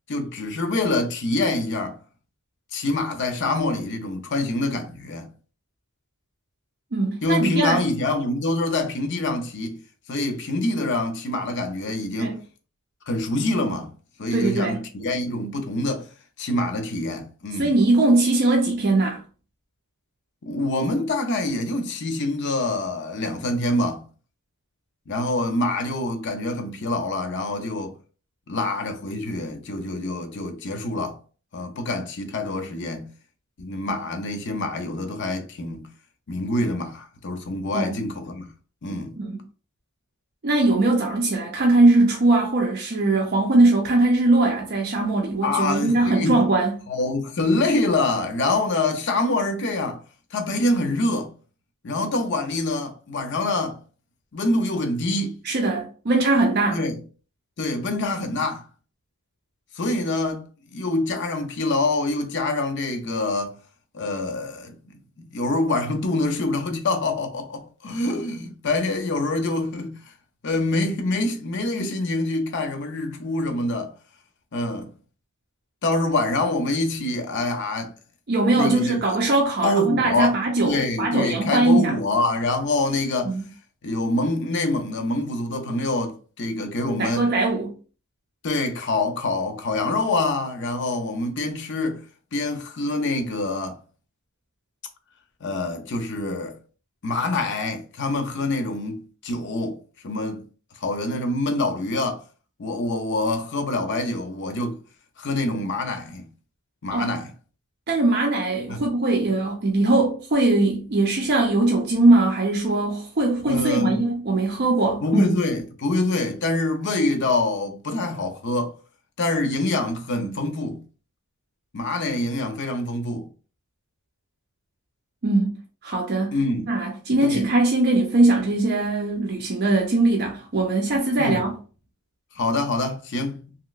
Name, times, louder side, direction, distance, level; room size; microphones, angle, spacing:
voice 1, 0.1-2.0 2.7-5.3 7.2-9.8 10.1-12.4 13.1-13.9 14.2-16.1 16.4-17.7 20.4-24.0 25.1-28.0 28.5-31.2 31.5-33.1 33.6-35.9 36.3-38.5 38.8-39.2 45.4-46.5 46.9-50.0 50.3-51.3 51.8-53.8 54.3-55.4 56.7-57.0 57.6-58.6 59.8-60.5 60.7-63.6 63.9-70.0 70.4-73.9 74.5-74.9 75.8-77.9 78.5-79.0 79.6-80.4 80.6-83.4 83.8-87.2 88.4-92.0 92.3-93.8 95.4-96.6 97.0-100.4 100.8-102.2 102.6-104.8 105.2-106.3 106.8-107.3 108.7-108.9 113.5-114.1 115.0-118.7 119.2-120.8 121.7-123.3 126.3-126.7 127.2-127.4 131.2-131.4 132.4-133.5, left 2 dB, 55° left, 0.6 m, -25 dB
voice 2, 6.9-7.8 12.2-12.3 14.3-14.8 17.6-19.2 37.7-38.0 39.2-39.4 40.4-46.7 55.5-56.8 78.3-82.0 83.2-83.3 87.0-87.7 106.9-107.1 107.9-115.4 125.2-126.4 126.7-131.5, right 2 dB, 50° right, 0.6 m, -21 dB
3.1 x 2.8 x 2.4 m
head